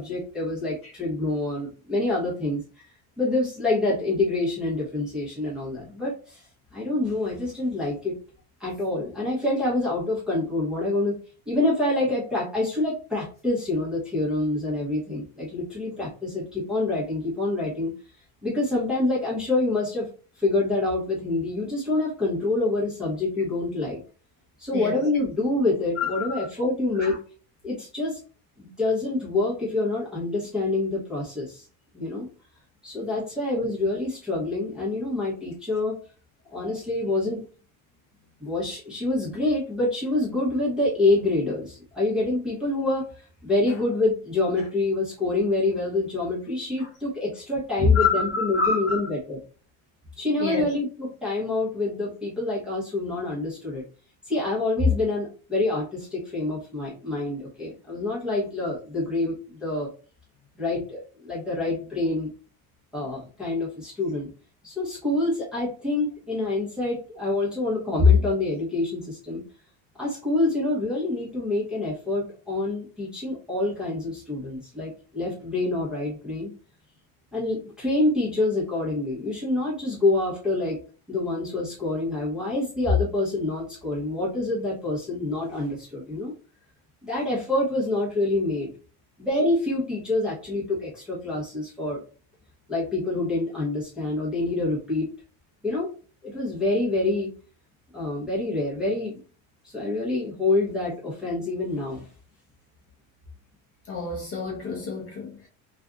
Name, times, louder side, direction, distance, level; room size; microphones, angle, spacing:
voice 1, 0.0-2.6 3.2-6.4 6.7-8.1 8.6-11.2 11.5-17.9 18.4-20.1 20.4-24.0 24.6-27.2 27.6-28.2 28.6-31.6 31.9-32.3 32.8-36.0 36.5-37.4 38.4-43.1 43.4-49.4 50.2-53.8 54.2-59.9 60.5-62.3 62.9-64.3 64.6-69.4 70.0-76.5 77.3-80.8 81.1-86.3 87.0-88.7 89.2-92.0 92.7-95.1 95.6-95.9 96.2-97.3 97.9-99.1 99.6-102.1, left 2 dB, ahead, 0.8 m, -26 dB
voice 2, 26.0-26.5 27.0-27.2 46.8-46.9 47.8-49.0 50.4-50.7 103.9-105.5, left 5 dB, 30° left, 0.7 m, -28 dB
2.5 x 2.4 x 2.3 m
cardioid pair, 145°, 43 cm